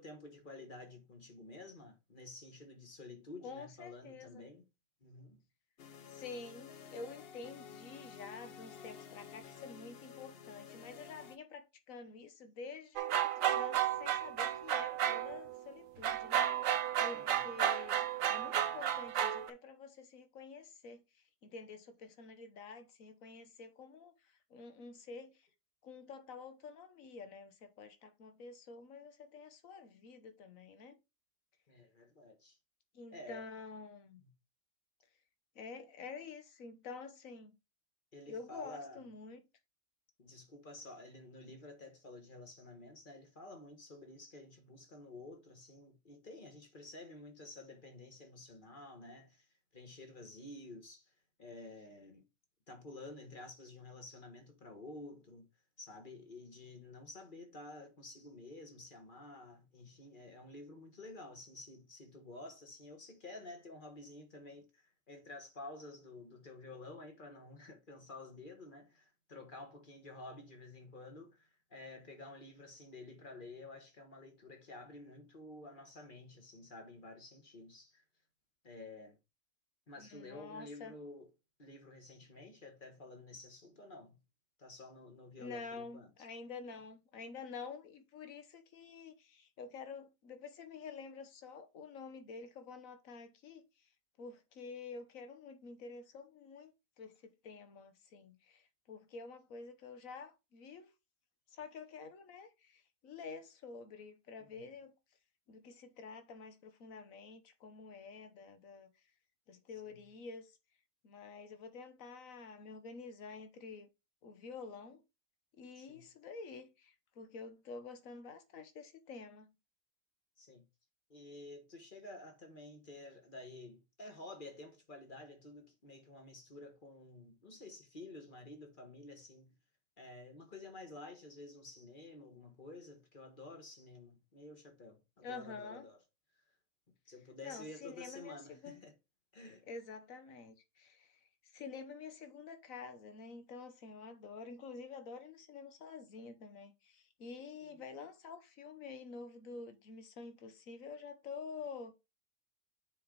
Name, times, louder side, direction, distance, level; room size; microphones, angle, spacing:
voice 1, 0.0-4.6 5.0-5.4 17.1-17.4 31.7-32.6 33.1-33.4 34.2-34.3 38.1-39.0 40.2-49.4 49.7-51.1 51.4-52.2 52.7-55.5 55.8-78.0 78.6-79.2 79.9-81.3 81.6-84.2 84.6-86.1 104.4-104.7 109.9-110.0 115.8-116.1 120.4-120.6 121.1-129.5 130.0-136.0 137.1-138.9 139.3-139.6 147.6-147.8, left 2 dB, 40° left, 1.6 m, -51 dB
voice 2, 3.4-4.4 6.1-21.0 21.4-25.5 25.8-31.0 32.9-34.2 35.5-37.6 38.3-39.4 80.0-81.0 85.4-93.6 94.2-96.7 97.0-100.9 101.5-104.9 105.5-108.9 109.5-110.6 111.0-113.9 114.2-115.0 115.6-119.5 135.2-135.9 137.4-138.8 139.6-141.2 141.5-152.0, left 4 dB, 80° left, 1.4 m, -49 dB
sound 1, 5.8-11.4, left 7 dB, 55° left, 0.8 m, -52 dB
sound 2, 13.0-15.6 16.0-19.5, right 10 dB, 80° right, 1.1 m, -33 dB
6.9 x 4.8 x 3.8 m
omnidirectional pair, 1.4 m